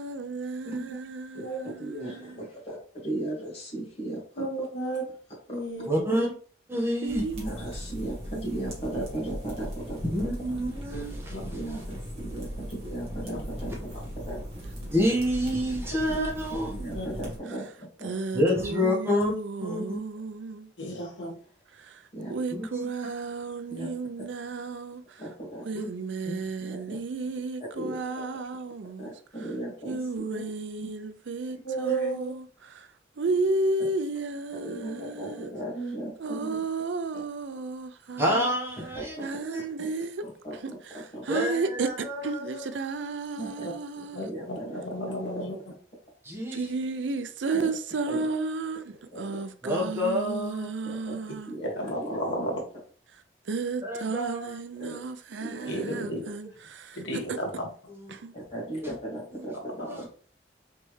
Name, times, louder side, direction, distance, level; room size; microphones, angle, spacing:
voice 1, 0.0-2.4 6.1-6.3 7.0-7.5 14.8-14.9 18.0-20.7 21.7-25.2 25.6-29.1 29.8-35.5 36.2-38.5 39.2-40.3 40.6-44.3 46.5-51.6 53.5-57.4 58.1-58.3, right 3 dB, 75° right, 0.5 m, -33 dB
voice 2, 1.3-4.9 5.5-5.6 7.4-10.3 11.5-14.4 16.1-16.2 16.6-18.1 22.1-22.3 23.7-23.9 25.2-25.7 26.6-27.0 27.6-28.0 29.0-30.2 34.5-36.6 38.8-39.3 39.8-39.9 40.2-40.6 40.9-41.5 43.4-44.8 45.3-45.4 47.5-47.7 48.1-48.2 49.1-49.4 50.8-51.2 51.5-52.2 54.8-55.0 55.4-55.7 58.3-60.1, right 1 dB, 30° left, 1.8 m, -37 dB
voice 3, 4.4-5.0 5.5-5.9 11.3-11.5 13.2-13.4 16.1-16.3 16.9-17.1 20.8-21.3 31.6-32.3 44.1-44.6 44.8-45.5 51.8-52.5 55.7-56.2 56.9-57.7, right 1 dB, 85° left, 1.5 m, -32 dB
voice 4, 5.9-6.3 6.7-7.5 10.1-11.4 14.9-16.7 18.3-19.3 19.6-20.0 22.7-22.9 25.7-25.9 26.3-26.4 31.9-32.0 38.2-39.6 41.3-42.7 46.2-46.7 49.6-50.7 53.8-54.6 55.5-55.6 55.9-56.1 57.9-58.2 58.8-58.9 59.3-59.5 59.9-60.1, equal, 15° right, 1.2 m, -28 dB
sound 1, 7.1-17.4, equal, 35° right, 1.6 m, -38 dB
4.1 x 3.4 x 3.2 m
head